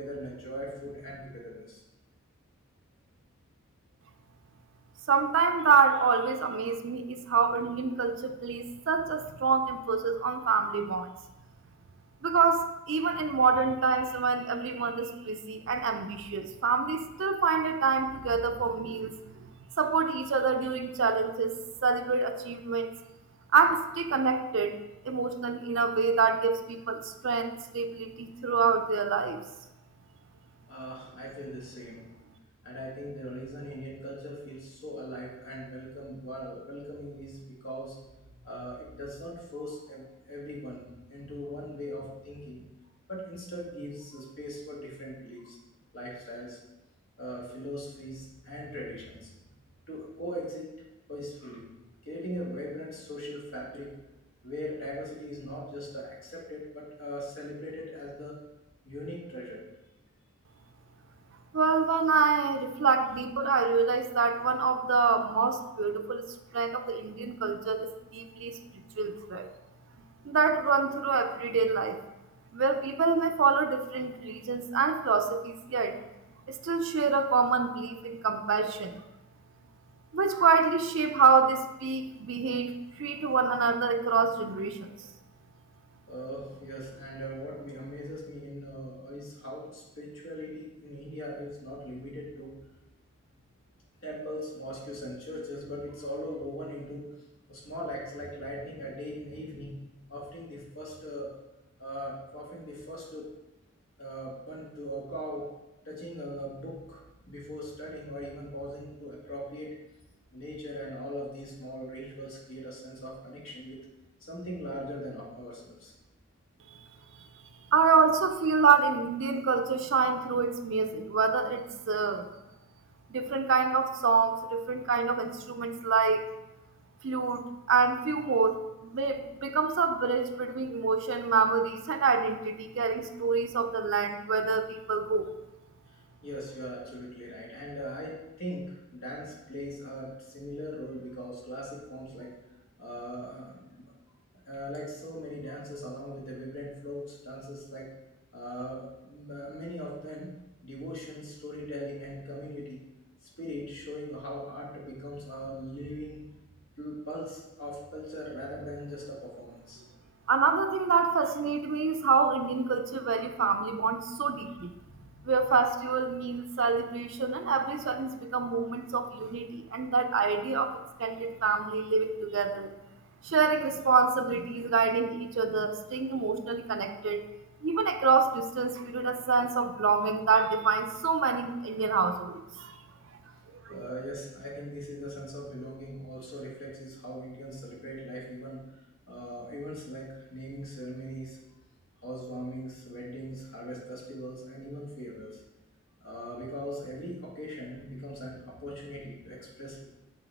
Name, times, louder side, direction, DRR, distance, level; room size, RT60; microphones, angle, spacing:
voice 1, 0.0-1.8 30.7-32.0 32.6-37.9 38.2-40.8 41.1-42.6 43.1-45.6 45.9-46.6 47.2-49.3 49.9-50.7 51.1-51.7 52.1-53.9 54.4-58.4 58.8-59.7 86.1-92.5 94.0-97.0 97.5-99.8 100.1-101.4 101.8-103.3 104.0-105.5 105.8-109.7 110.3-113.8 114.3-115.9 135.9-142.3 142.8-143.9 144.5-147.9 148.3-150.3 150.6-152.8 153.2-156.3 156.8-159.8 164.8-165.3 183.7-188.6 189.1-191.4 192.0-195.4 196.0-199.9, equal, 70° left, -4 dB, 2.0 m, -40 dB
voice 2, 5.1-11.1 12.2-19.5 19.8-21.5 21.8-22.9 23.5-24.8 25.0-29.4 61.5-66.3 66.5-69.5 70.2-72.0 72.5-76.0 76.5-79.0 80.1-84.9 117.7-122.3 123.1-126.2 127.0-135.3 160.3-164.7 165.3-172.7 173.2-177.2 177.6-182.8 183.7-183.8, right 5 dB, 65° right, 8 dB, 0.5 m, -26 dB
8.1 x 3.9 x 3.5 m, 0.95 s
head